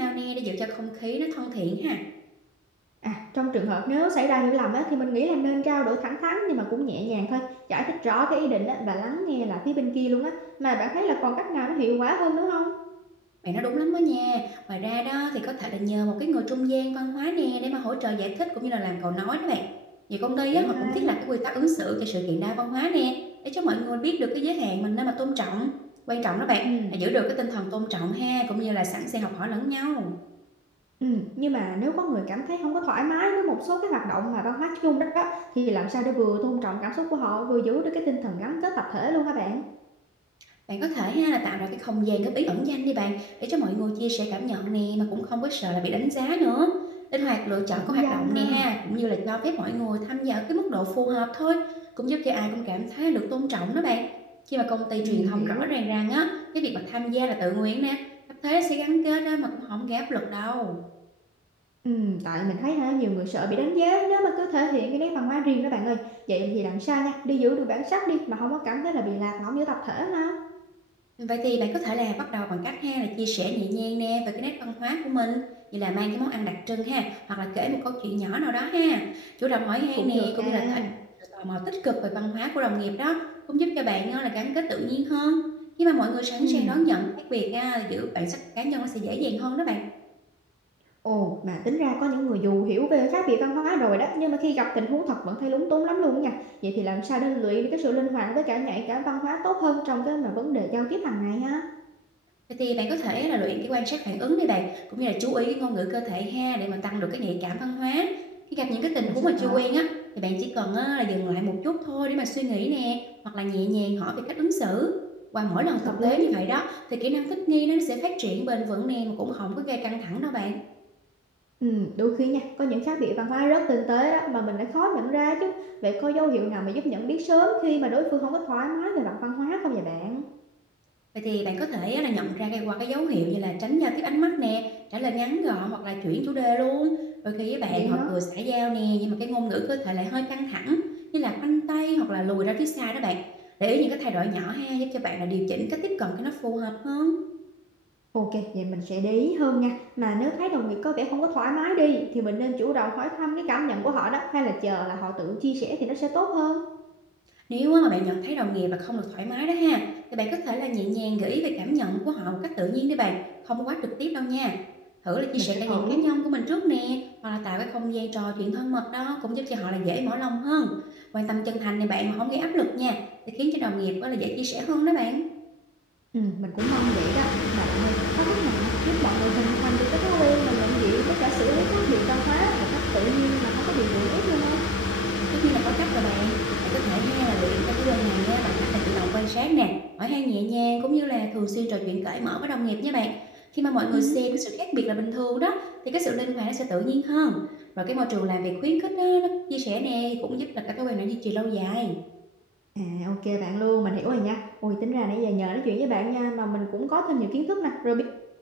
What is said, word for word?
nè để giữ cho không khí nó thân thiện ha. À, trong trường hợp nếu xảy ra hiểu lầm á, thì mình nghĩ là nên trao đổi thẳng thắn nhưng mà cũng nhẹ nhàng thôi, giải thích rõ cái ý định á, và lắng nghe là phía bên kia luôn á. Mà bạn thấy là còn cách nào nó hiệu quả hơn nữa không? Bạn nói đúng lắm đó nha. Ngoài ra đó thì có thể là nhờ một cái người trung gian văn hóa nè để mà hỗ trợ giải thích cũng như là làm cầu nói đó bạn. Nhiều công ty á, Vậy họ cũng thiết ha. lập cái quy tắc ứng xử cho sự kiện đa văn hóa nè để cho mọi người biết được cái giới hạn mình nên mà tôn trọng. Quan trọng đó bạn là Ừm. giữ được cái tinh thần tôn trọng ha cũng như là sẵn sàng học hỏi lẫn nhau. Ừm, nhưng mà nếu có người cảm thấy không có thoải mái với một số cái hoạt động mà văn hóa chung đó đó, thì làm sao để vừa tôn trọng cảm xúc của họ, vừa giữ được cái tinh thần gắn kết tập thể luôn hả bạn? Bạn có thể ha là tạo ra cái không gian góp ý ẩn danh đi bạn để cho mọi người chia sẻ cảm nhận nè mà cũng không có sợ là bị đánh giá nữa. Linh hoạt lựa chọn các Ẩn hoạt danh động nè ha. ha cũng như là cho phép mọi người tham gia ở cái mức độ phù hợp thôi cũng giúp cho ai cũng cảm thấy được tôn trọng đó bạn. Khi mà công ty truyền Ừm, thông rõ hiểu. ràng rằng á cái việc mà tham gia là tự nguyện nè, tập thể sẽ gắn kết á mà cũng không gây áp lực đâu. Ừm, tại mình thấy ha, nhiều người sợ bị đánh giá nếu mà cứ thể hiện cái nét văn hóa riêng đó bạn ơi. Vậy thì làm sao nha, để giữ được bản sắc đi mà không có cảm thấy là bị lạc lõng giữa tập thể ha? Vậy thì bạn có thể là bắt đầu bằng cách ha là chia sẻ nhẹ nhàng nè về cái nét văn hóa của mình, như là mang cái món ăn đặc trưng ha, hoặc là kể một câu chuyện nhỏ nào đó ha. Chủ động hỏi han Cũng nè được cũng như là thể ha. sự tò mò tích cực về văn hóa của đồng nghiệp đó cũng giúp cho bạn á, là gắn kết tự nhiên hơn. Khi mà mọi người sẵn sàng đón Ừm. nhận khác biệt á, giữ bản sắc cá nhân nó sẽ dễ dàng hơn đó bạn. Ồ, mà tính ra có những người dù hiểu về khác biệt văn hóa rồi đó, nhưng mà khi gặp tình huống thật vẫn thấy lúng túng lắm luôn á nha. Vậy thì làm sao để luyện cái sự linh hoạt với cả nhạy cảm văn hóa tốt hơn trong cái mà vấn đề giao tiếp hàng ngày ha? Vậy thì bạn có thể là luyện cái quan sát phản ứng đi bạn, cũng như là chú ý cái ngôn ngữ cơ thể ha để mà tăng được cái nhạy cảm văn hóa. Khi gặp những cái tình Mình huống sẽ mà chưa thử. quen á thì bạn chỉ cần á, là dừng lại một chút thôi để mà suy nghĩ nè, hoặc là nhẹ nhàng hỏi về cách ứng xử. Qua mỗi lần Hợp thực tế như lý. vậy đó thì kỹ năng thích nghi nó sẽ phát triển bền vững nè mà cũng không có gây căng thẳng đâu bạn. Ừm, đôi khi nha, có những khác biệt văn hóa rất tinh tế đó mà mình lại khó nhận ra chứ. Vậy có dấu hiệu nào mà giúp nhận biết sớm khi mà đối phương không có thoải mái về mặt văn hóa không vậy bạn? Vậy thì bạn có thể á là nhận ra cái qua cái dấu hiệu như là tránh giao tiếp ánh mắt nè, trả lời ngắn gọn hoặc là chuyển chủ đề luôn. Đôi khi với bạn Vậy họ hả? cười xã giao nè nhưng mà cái ngôn ngữ cơ thể lại hơi căng thẳng, như là khoanh tay hoặc là lùi ra phía xa đó bạn. Để ý những cái thay đổi nhỏ ha giúp cho bạn là điều chỉnh cách tiếp cận cho nó phù hợp hơn. Ok, vậy mình sẽ để ý hơn nha. Mà nếu thấy đồng nghiệp có vẻ không có thoải mái đi, thì mình nên chủ động hỏi thăm cái cảm nhận của họ đó, hay là chờ là họ tự chia sẻ thì nó sẽ tốt hơn? Nếu á mà bạn nhận thấy đồng nghiệp là không được thoải mái đó ha, thì bạn có thể là nhẹ nhàng gợi ý về cảm nhận của họ một cách tự nhiên đi bạn, không có quá trực tiếp đâu nha. Thử là chia Mình sẻ sẽ trải nghiệm cá thử. nhân của mình trước nè, hoặc là tạo cái không gian trò chuyện thân mật đó cũng giúp cho họ là dễ mở lòng hơn. Quan tâm chân thành này bạn mà không gây áp lực nha, để khiến cho đồng nghiệp á là dễ chia sẻ hơn đó bạn. Ừ, mình cũng mong vậy đó. Mà bạn ơi, có cách nào giúp mọi người hình thành được cái thói quen mà nhận diện với cả xử lý khác biệt văn hóa một cách tự nhiên mà không có bị gượng ép luôn không? Tất nhiên là có cách rồi bạn. Bạn có thể ha là luyện cái thói quen này á bằng cách là chủ động quan sát nè, hỏi han nhẹ nhàng cũng như là thường xuyên trò chuyện cởi mở với đồng nghiệp nha bạn. Khi mà mọi Ừ. người xem cái sự khác biệt là bình thường đó thì cái sự linh hoạt nó sẽ tự nhiên hơn. Rồi cái môi trường làm việc khuyến khích đó, nó chia sẻ nè cũng giúp là cái thói quen này duy trì lâu dài. À, ok bạn luôn, mình hiểu rồi nha. Ôi tính ra nãy giờ nhờ nói chuyện với bạn nha mà mình cũng có thêm nhiều kiến thức nè, rồi biết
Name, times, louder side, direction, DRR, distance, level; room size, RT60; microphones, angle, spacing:
voice 1, 0.0-2.0 13.4-19.6 20.1-23.1 23.5-25.7 26.1-26.6 26.9-30.1 40.7-46.7 47.1-51.6 52.0-54.0 54.5-56.3 56.5-58.0 58.4-60.8 71.2-75.4 75.7-80.8 81.3-83.2 83.5-85.4 85.8-89.8 102.6-108.1 108.5-109.8 110.2-113.0 113.3-114.9 115.3-120.6 131.2-134.6 134.9-136.9 137.2-140.8 141.1-143.2 143.6-147.2 157.5-159.8 160.1-163.2 163.5-164.5 165.0-167.0 167.2-173.0 173.4-175.2 185.3-186.3 186.6-189.7 190.0-193.1 193.5-197.4 197.8-200.4 200.8-202.0, right 2 dB, 20° right, 2 dB, 1.0 m, -26 dB
voice 2, 3.0-7.4 7.7-10.3 10.6-12.7 20.5-21.2 26.6-26.9 31.0-39.6 47.7-48.7 55.0-55.7 61.8-70.3 80.0-80.9 86.4-86.8 91.0-101.6 109.0-109.6 115.8-116.3 121.6-130.2 137.7-138.1 148.1-156.6 165.4-166.1 176.1-184.6 193.9-194.2 202.8-208.0, right 3 dB, 40° right, 3 dB, 0.5 m, -25 dB
sound 1, 176.6-189.6, left 2 dB, 65° left, 0.9 m, -27 dB
10.5 x 3.6 x 7.1 m, 0.95 s
head